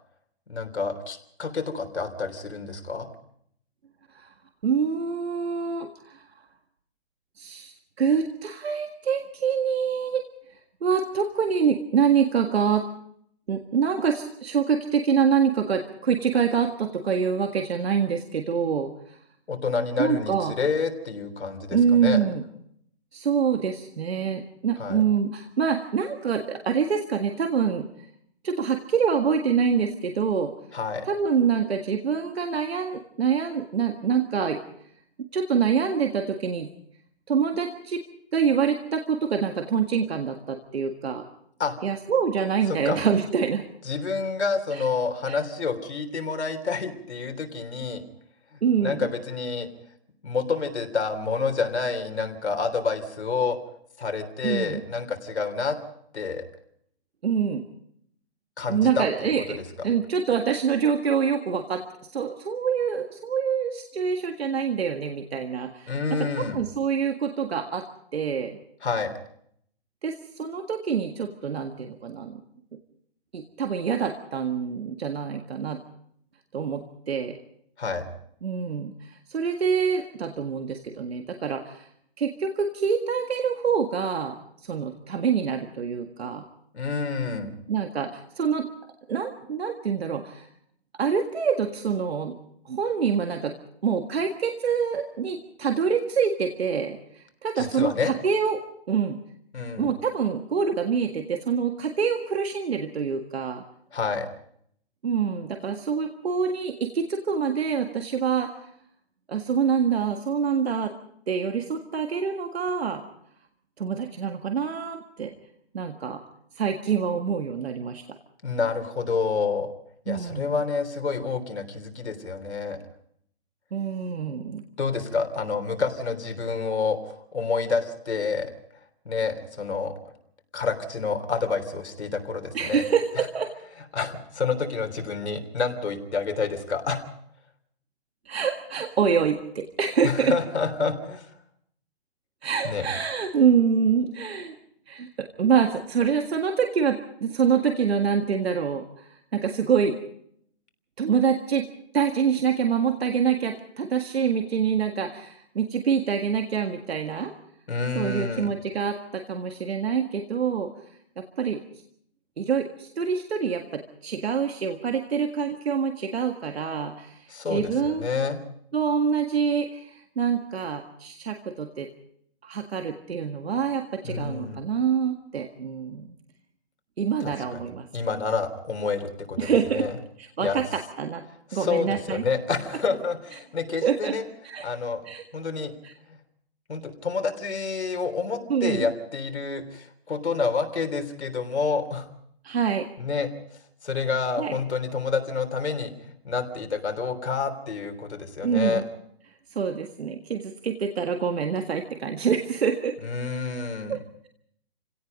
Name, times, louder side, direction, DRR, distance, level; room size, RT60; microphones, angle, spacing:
voice 1, 0.5-3.1 19.5-22.2 24.8-25.0 30.7-31.1 41.6-41.8 42.7-43.0 43.9-48.0 48.5-49.7 50.2-53.6 54.0-55.8 56.1-56.4 58.6-59.3 59.8-59.9 65.9-66.6 68.8-69.1 77.8-78.1 86.7-87.5 97.6-98.1 99.5-99.9 103.9-104.3 118.4-119.7 120.1-122.8 124.8-128.5 129.1-129.9 130.5-132.8 133.9-137.0 140.0-141.3 142.6-142.9 157.7-158.5 167.3-168.4 174.0-174.6 177.2-177.6 177.9-179.9 180.4-180.6 181.5-184.2 184.6-185.0 185.3-185.7 186.1-186.2 186.7-192.1 193.0-193.3 193.8-195.9 196.2-198.8 203.0-204.0, left 5 dB, 85° left, 7 dB, 3.6 m, -28 dB
voice 2, 4.6-6.2 7.4-12.8 13.5-19.2 20.0-20.5 21.7-22.4 23.1-28.1 28.4-30.5 31.0-34.6 35.3-36.7 37.3-38.0 38.3-41.2 41.8-43.6 44.7-44.9 45.3-45.4 48.6-49.1 54.4-54.8 57.2-57.6 58.7-61.8 62.1-67.8 68.1-68.6 70.0-72.4 73.3-75.8 76.5-77.4 78.4-81.9 82.2-86.4 87.7-88.7 89.1-90.5 91.0-92.3 92.7-93.5 93.8-98.6 98.9-99.2 99.8-103.6 105.0-108.5 109.3-110.9 111.3-113.0 113.8-115.3 115.7-116.2 116.5-118.0 120.1-120.5 123.7-124.6 132.5-133.5 138.3-140.3 142.4-144.5 144.9-150.0 151.0-151.6 151.9-157.3 158.0-160.7 161.2-161.6 162.4-168.0 168.7-171.9 172.4-176.1 177.0-177.9 179.4-179.9 180.2-181.2 181.5-182.2 183.8-184.1 184.4-184.7 185.0-185.2 185.8-185.9 188.5-188.9 192.4-192.9 194.4-194.6 198.4-198.8 199.5-203.0 203.9-204.0, right 7 dB, 70° right, 6 dB, 1.8 m, -26 dB
29.0 x 17.5 x 5.3 m, 0.68 s
hypercardioid pair, 165°, 32 cm